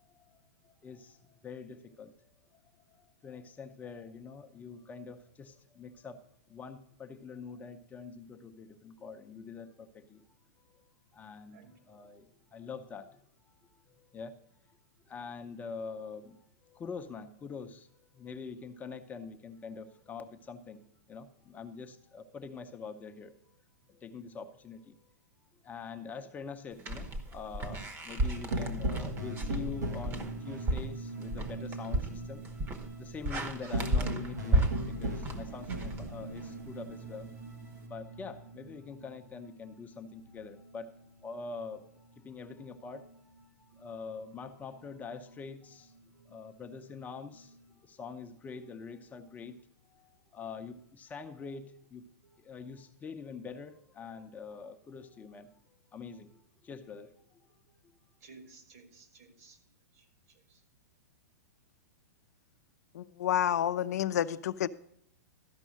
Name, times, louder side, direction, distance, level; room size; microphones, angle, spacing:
voice 1, 0.0-2.1 2.5-2.6 2.9-6.2 6.5-10.3 10.7-10.9 11.1-13.2 13.5-14.4 14.7-14.8 15.1-23.4 23.9-25.1 25.6-32.5 33.0-46.0 46.3-52.1 52.3-55.6 55.9-57.5 57.8-57.9, left 5 dB, 20° left, 0.7 m, -45 dB
sound 1, 26.8-36.7, right 1 dB, 25° right, 1.0 m, -34 dB
freaky news, 28.2-41.2 41.5-43.4 43.8-45.4 45.9-47.7, right 1 dB, 85° right, 1.6 m, -40 dB
voice 2, 58.2-59.6 59.9-60.6, right 4 dB, 60° right, 2.0 m, -56 dB
voice 3, 62.9-64.7, left 10 dB, 70° left, 0.5 m, -29 dB
12.5 x 5.3 x 6.2 m
hypercardioid pair, 120°, 9 cm